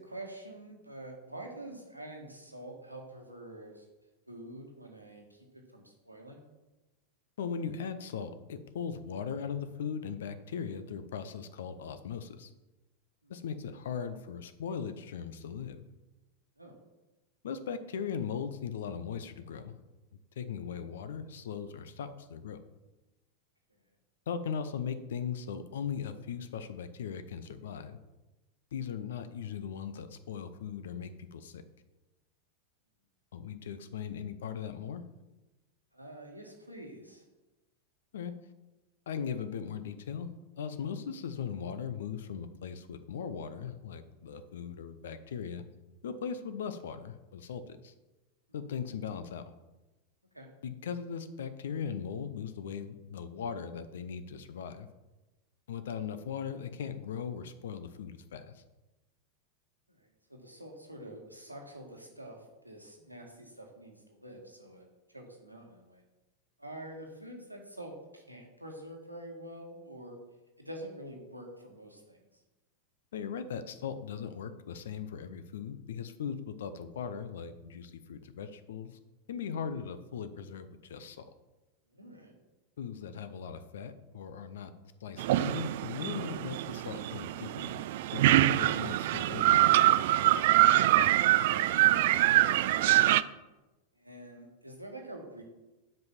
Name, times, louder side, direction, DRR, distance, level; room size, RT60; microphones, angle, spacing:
voice 1, 0.0-3.9 4.3-6.4 13.2-13.4 16.6-16.8 35.9-37.2 50.3-50.5 59.9-64.9 65.1-66.0 66.6-70.2 70.6-72.2 81.9-82.3 91.5-92.9 94.0-95.4, right 1 dB, 85° right, 1 dB, 1.6 m, -47 dB
voice 2, 7.4-12.5 13.3-15.8 17.4-19.7 20.4-22.6 24.3-28.0 28.7-31.6 33.3-35.0 38.1-38.3 39.1-40.3 40.6-45.6 46.0-47.9 48.5-49.4 50.6-54.9 55.7-58.6 73.1-79.0 79.3-81.3 82.8-84.7 85.0-87.8 88.1-90.0, left 7 dB, 60° left, 11 dB, 0.7 m, -39 dB
sound 1, 85.2-93.2, right 15 dB, 50° right, 0.3 m, -25 dB
7.9 x 5.5 x 7.1 m, 1.1 s
figure-of-eight pair, 90°, 0 cm